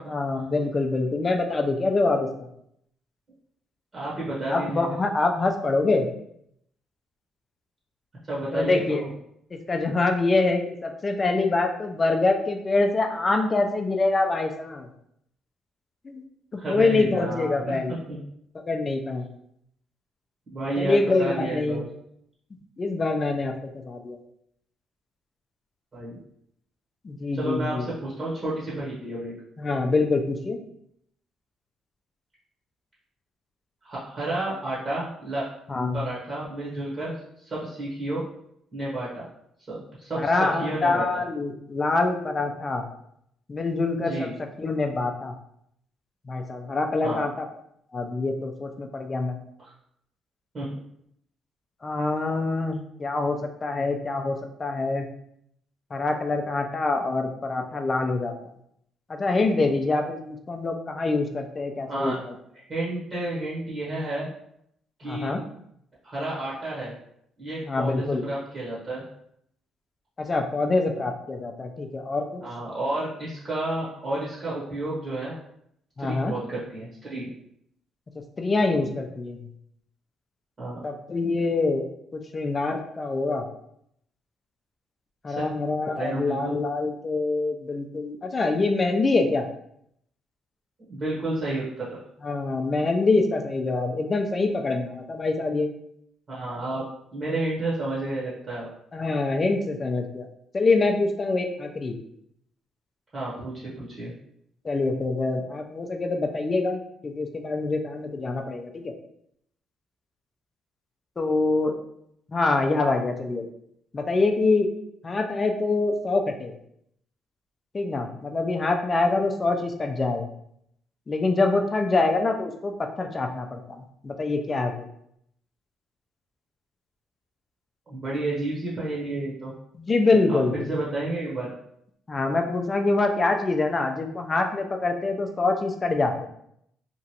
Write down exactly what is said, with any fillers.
हाँ बिल्कुल बिल्कुल, मैं बता दूं क्या जवाब इसका? आप ही बता आप दीजिए। ब- आप हंस पड़ोगे। अच्छा तो बताइए तो। देखिए, इसका जवाब ये है कि सबसे पहली बात तो बरगद के पेड़ से आम कैसे गिरेगा भाई साहब? तो कोई अरे नहीं पहुंचेगा यार पहले, पकड़ नहीं पाए। भाई यार चलिए कोई फंसा बात दिया इस नहीं, बार। इस बार मैंने आपको फंसा दिया। भाई जी चलो जी मैं जी। आपसे पूछता हूँ छोटी सी पहेली अब एक। हाँ बिल्कुल पूछिए। ह- हरा आटा लाल हाँ। पराठा मिलजुल कर सब सीखियो ने बांटा। सब सब हरा सखियों ने आटा, बांटा। लाल पराठा, मिलजुल कर सब जी सखियों ने बांटा। भाई साहब हरा कलर का हाँ। आटा, अब ये तो सोच में पड़ गया मैं। हम्म, आ, क्या हो सकता है, क्या हो सकता है? हरा कलर का आटा और पराठा लाल हो जाता है। अच्छा हिंट दे दीजिए आप, इस, इसको हम लोग कहाँ यूज करते हैं, कैसे यूज हाँ करते हिंट हिंट यह है कि हैं? हाँ हाँ। हरा आटा है, ये एक हाँ पौधे से बिल्कुल। प्राप्त किया जाता है। अच्छा पौधे से प्राप्त किया जाता है, ठीक है, और कुछ? हाँ और इसका और इसका उपयोग जो है हाँ स्त्री हाँ। बहुत करती है, स्त्री। अच्छा स्त्रियां यूज करती हैं, हाँ तब तो ये कुछ श्रृंगार का होगा। हरा हरा सही और हो लाल बिल्कुल। लाल तो बिल्कुल, अच्छा ये मेहंदी है क्या? बिल्कुल सही उत्तर। हाँ मेहंदी इसका सही जवाब, एकदम सही पकड़ में आया था भाई साहब ये। हाँ आप मेरे हिंट से समझ गए लगता है आप। हाँ हिंट से समझ गया। चलिए मैं पूछता हूँ एक आखिरी। हाँ पूछिए पूछिए। चलिए फिर आप हो सके तो बताइएगा, क्योंकि उसके बाद मुझे काम है तो जाना पड़ेगा, ठीक है? तो हाँ याद आ गया, चलिए बताइए कि हाथ आए तो सौ कटे, ठीक ना, मतलब कि हाथ में आएगा तो सौ चीज कट जाएगा, लेकिन जब वो थक जाएगा ना तो उसको पत्थर चाटना पड़ता है। बताइए क्या है वो? बड़ी अजीब सी पहेली है ये तो। जी आप बिल्कुल। फिर से बताएंगे एक बार। हाँ मैं पूछ रहा हूँ कि वह क्या चीज है ना जिसको हाथ में पकड़ते हैं तो सौ चीज कट जाते हैं,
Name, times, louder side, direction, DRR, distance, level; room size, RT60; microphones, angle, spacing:
voice 1, 0.1-2.3 4.5-6.1 8.5-9.0 9.7-14.9 16.0-16.2 16.7-18.0 18.5-19.3 20.8-21.8 22.8-24.2 27.0-27.9 29.6-30.6 35.7-36.1 40.2-42.9 43.5-45.3 46.3-47.4 47.9-49.4 51.8-55.1 55.9-58.3 59.1-62.3 65.0-65.4 67.7-68.2 70.2-72.4 76.0-76.3 78.4-79.5 80.8-81.9 82.1-83.5 85.2-89.5 92.2-95.7 98.9-100.3 100.5-102.0 104.6-108.9 111.2-111.8 112.3-113.5 113.9-114.7 115.0-116.5 117.7-120.3 121.1-124.9 129.7-130.6 132.1-136.3, left 3 dB, 30° left, 4 dB, 0.4 m, -25 dB
voice 2, 3.9-4.8 8.3-9.1 16.5-18.2 20.5-21.9 25.9-26.2 27.4-29.3 33.8-35.5 35.9-38.2 38.7-39.3 39.7-41.2 44.0-44.3 47.0-47.2 49.6-49.7 50.5-50.7 61.9-62.2 62.5-64.3 65.0-65.3 66.0-66.9 67.4-69.0 72.4-75.4 76.0-77.3 80.6-80.8 85.2-85.4 85.9-86.6 90.9-92.0 96.3-96.8 97.1-98.7 103.1-104.1 127.9-129.5 130.3-131.5, right 2 dB, 35° right, -7 dB, 1.1 m, -31 dB
2.9 x 2.4 x 2.8 m, 0.73 s
cardioid pair, 115°, 0 cm